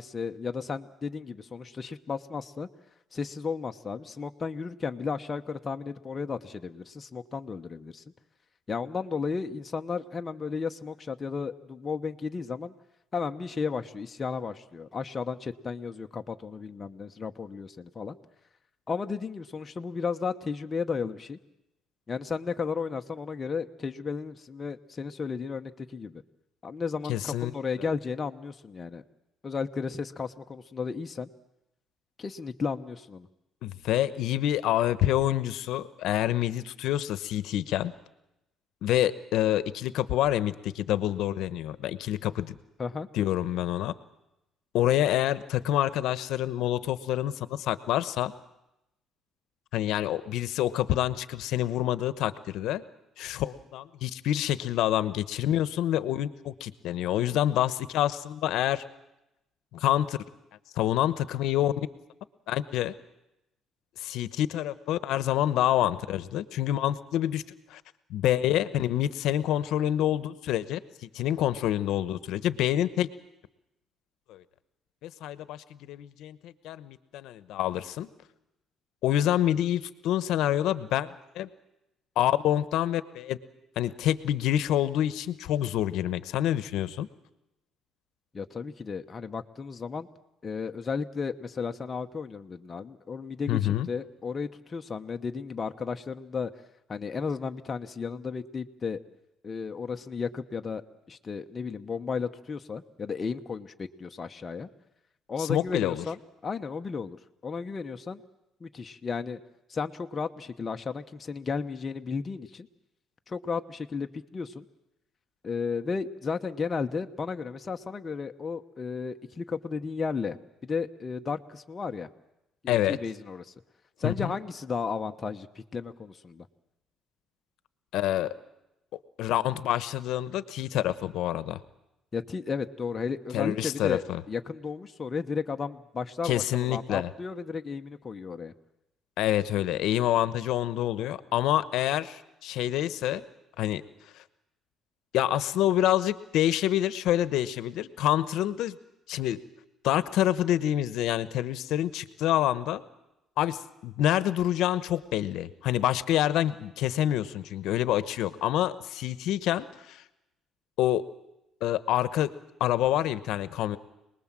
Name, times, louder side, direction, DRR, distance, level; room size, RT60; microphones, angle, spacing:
voice 1, 0.0-2.7 3.1-8.0 8.7-12.7 13.1-18.2 18.9-21.4 22.1-26.2 26.6-29.0 29.4-31.3 32.2-33.3 42.8-43.1 88.3-90.1 90.4-96.5 96.9-99.0 99.4-100.8 101.1-104.7 105.3-107.2 107.4-108.2 108.6-109.4 109.7-112.7 113.3-114.6 115.4-122.1 122.6-123.5 124.0-126.5 132.1-138.5, left 5 dB, 25° left, 5 dB, 1.0 m, -34 dB
voice 2, 27.1-27.5 33.6-37.9 38.8-42.5 43.1-43.9 44.7-48.3 49.7-52.8 53.2-58.8 59.7-60.2 60.8-61.7 62.5-62.9 64.0-67.4 67.7-67.8 68.1-73.1 74.3-74.4 75.0-78.1 79.0-81.1 81.3-81.5 82.2-83.4 83.8-87.1 93.5-93.9 105.4-106.0 122.7-123.0 124.0-124.3 127.9-128.3 129.2-131.6 133.3-134.2 136.2-137.1 139.2-143.2 143.6-143.8 145.1-148.8 149.1-149.4 149.8-152.8 153.4-160.0 160.8-161.0 161.6-162.3 162.6-163.8, left 12 dB, 80° left, 15 dB, 1.0 m, -27 dB
27.0 x 20.0 x 7.5 m, 0.88 s
cardioid pair, 130°, 0 cm